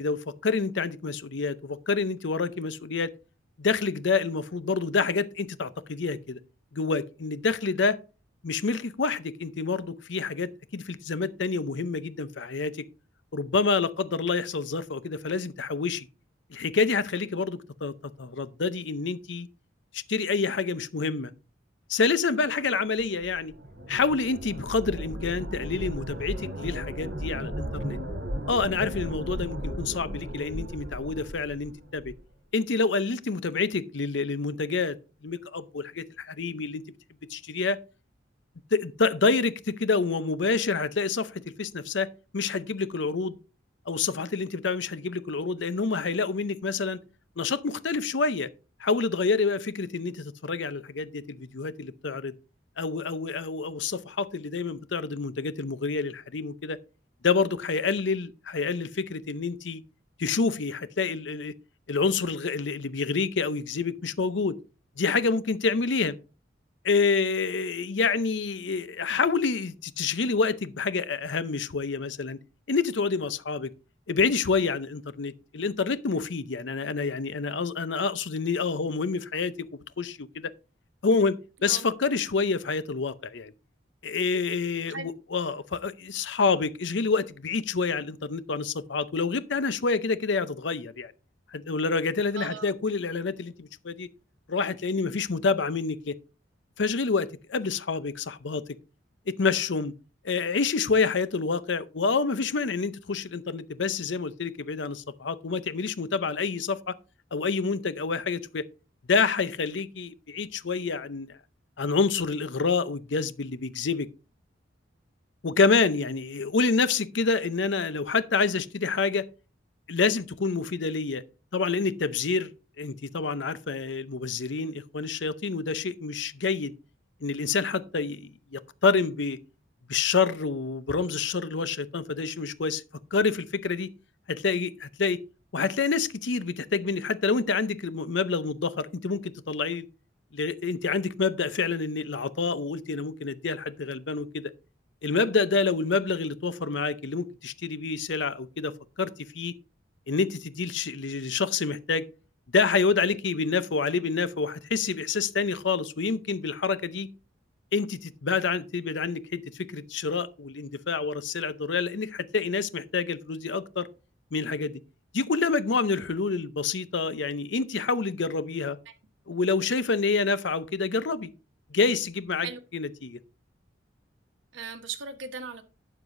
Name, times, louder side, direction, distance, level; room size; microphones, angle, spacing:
voice 1, 0.0-3.1 3.6-6.4 6.7-8.0 8.4-12.8 13.3-16.1 16.5-19.5 19.9-21.3 21.9-23.5 23.9-28.0 28.5-32.1 32.5-35.0 35.2-36.8 37.3-37.8 38.7-42.1 42.3-43.4 43.9-47.0 47.4-48.5 48.8-52.3 52.8-56.8 57.2-59.8 60.2-61.5 61.9-64.6 65.0-66.2 66.8-72.4 72.7-73.7 74.1-79.5 80.0-80.5 81.0-83.5 84.0-91.1 91.5-94.1 94.5-96.2 96.8-98.6 99.3-99.9 100.2-106.9 107.3-108.7 109.1-111.4 111.8-114.1 115.4-119.3 119.9-121.2 121.5-122.5 122.8-126.7 127.2-129.4 129.9-132.8 133.1-133.9 134.3-135.2 135.5-139.9 140.3-144.5 145.0-148.7 149.0-149.5 150.1-152.0 152.5-157.1 157.7-159.4 159.7-163.9 164.3-164.8 165.1-168.8 169.3-171.3 171.7-173.2, left 4 dB, 65° left, 0.6 m, -27 dB
Noise Floor, 23.0-32.2, equal, 60° right, 3.3 m, -36 dB
voice 2, 92.4-92.7 172.4-172.6 174.5-175.7, right 5 dB, 85° right, 1.2 m, -37 dB
12.0 x 8.1 x 2.6 m
head